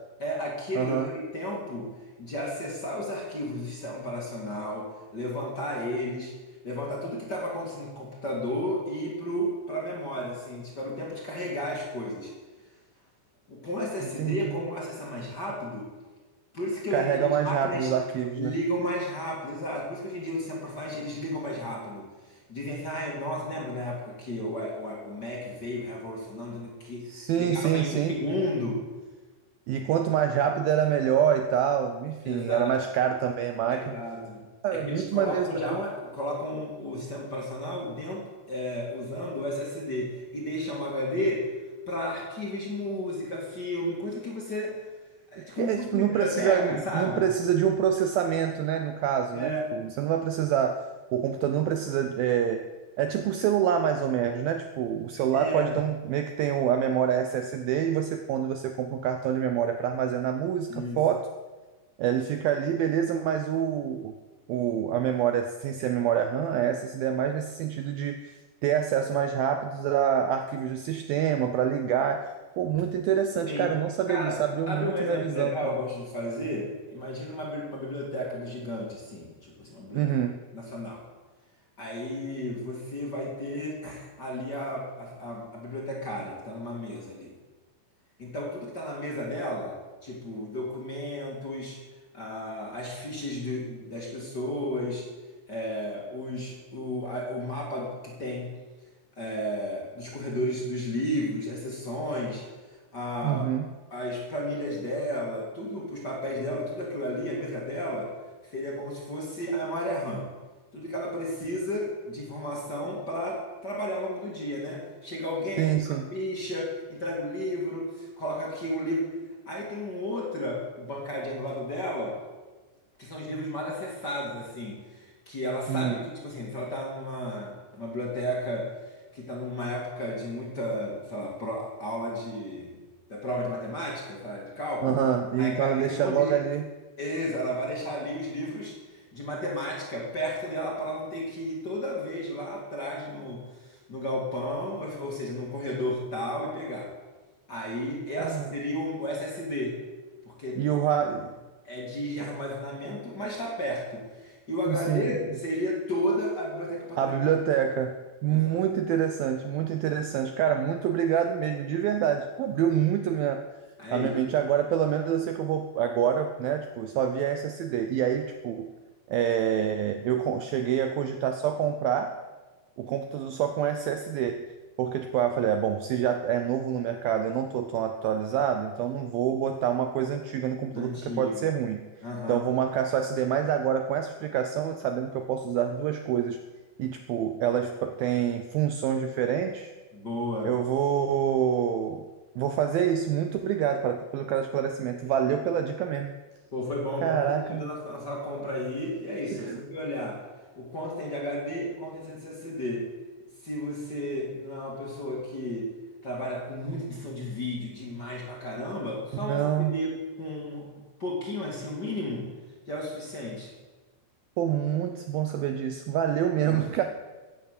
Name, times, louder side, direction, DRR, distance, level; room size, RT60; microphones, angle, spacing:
voice 1, 0.2-1.9 2.2-6.3 6.6-12.3 13.5-15.9 16.5-17.9 18.4-28.8 32.2-32.7 33.7-34.4 34.7-41.4 41.9-44.7 45.3-47.3 49.3-49.7 55.3-55.8 60.7-61.0 73.5-73.7 74.1-74.4 74.7-80.0 80.5-81.0 81.8-87.3 88.2-89.7 90.0-91.8 92.1-95.0 95.5-98.5 99.2-102.4 102.9-103.5 103.9-108.1 108.4-110.3 110.7-119.0 119.5-122.1 123.0-132.7 133.1-135.0 135.4-136.4 137.0-146.9 147.5-149.7 150.3-151.0 151.6-157.2 158.3-158.6 163.8-164.1 180.7-181.5 182.0-182.4 189.9-190.5 196.5-200.2 200.6-202.8 203.4-205.7 206.0-210.7 211.0-212.2 212.7-213.5 216.5-216.7, left 1 dB, 30° left, -2 dB, 2.1 m, -33 dB
voice 2, 0.8-1.1 14.2-14.6 16.9-18.5 27.1-28.2 29.7-33.9 34.6-35.8 45.4-50.9 51.1-52.7 53.0-61.3 62.0-64.1 64.5-68.4 68.6-75.7 79.9-80.4 103.2-103.7 115.6-116.1 125.7-126.0 134.8-136.7 148.2-148.5 150.6-151.3 154.7-155.1 157.0-163.5 163.9-168.7 169.1-172.1 172.8-174.4 174.8-181.9 182.3-186.4 186.8-189.7 190.4-192.0 192.4-196.1 197.0-197.6 199.3-199.6 209.2-209.8 214.4-216.8, right 9 dB, 80° right, 7 dB, 2.2 m, -26 dB
15.5 x 9.1 x 8.3 m, 1.3 s
omnidirectional pair, 4.9 m